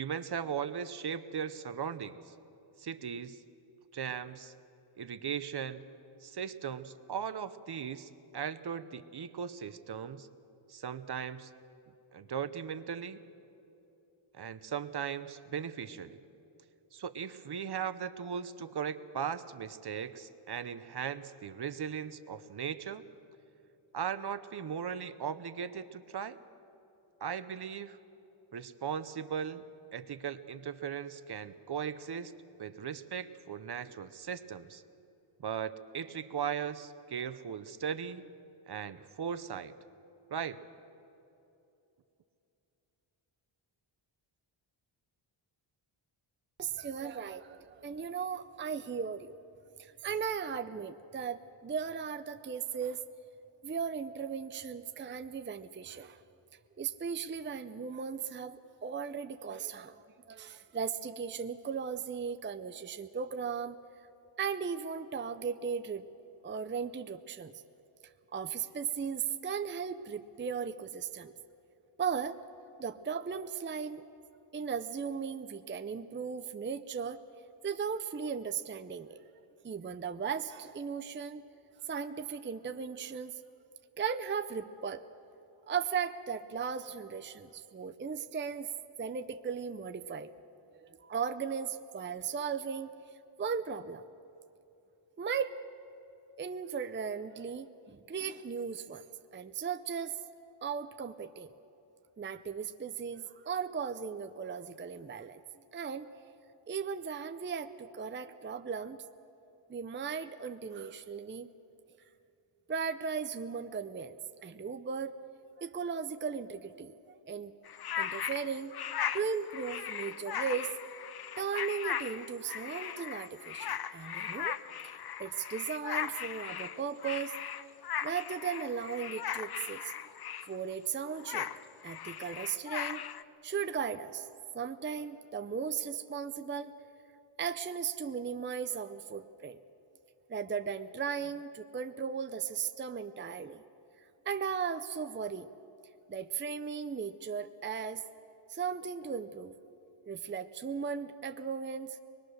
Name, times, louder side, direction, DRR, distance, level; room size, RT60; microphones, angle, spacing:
voice 1, 0.0-2.3 2.8-3.4 3.9-4.5 5.0-5.9 6.2-10.3 10.7-11.5 12.1-13.2 14.3-16.2 16.9-23.0 23.9-26.4 27.2-28.0 28.5-29.7 29.9-32.3 32.6-34.8 35.4-38.2 38.7-39.7 40.3-40.6, right 8 dB, 50° right, 12 dB, 0.8 m, -38 dB
voice 2, 46.6-49.3 49.8-53.0 53.6-56.2 56.8-63.8 64.4-66.0 66.4-67.5 68.3-71.3 72.0-72.4 72.8-74.0 74.5-77.2 77.6-79.2 79.6-81.5 81.9-83.4 84.0-85.0 85.7-88.7 89.0-90.3 90.8-92.9 93.4-94.0 95.2-95.5 96.4-99.0 99.3-100.2 100.6-101.5 102.2-105.4 105.7-106.1 106.7-109.0 109.7-111.5 112.7-115.1 115.6-116.9 117.3-117.5 118.0-118.7 119.1-120.7 121.4-124.6 124.8-127.3 128.0-130.1 130.5-131.5 131.8-133.0 133.4-134.3 134.5-136.7 137.4-139.6 140.3-143.6 144.3-145.5 146.1-148.0 148.5-149.5 150.1-152.0, right 6 dB, 25° right, 9 dB, 0.5 m, -37 dB
sound 1, 117.7-130.7 131.1-133.2, left 9 dB, 50° left, 0.6 m, -38 dB
24.5 x 21.0 x 6.4 m, 2.9 s
wide cardioid pair, 130°, 50 cm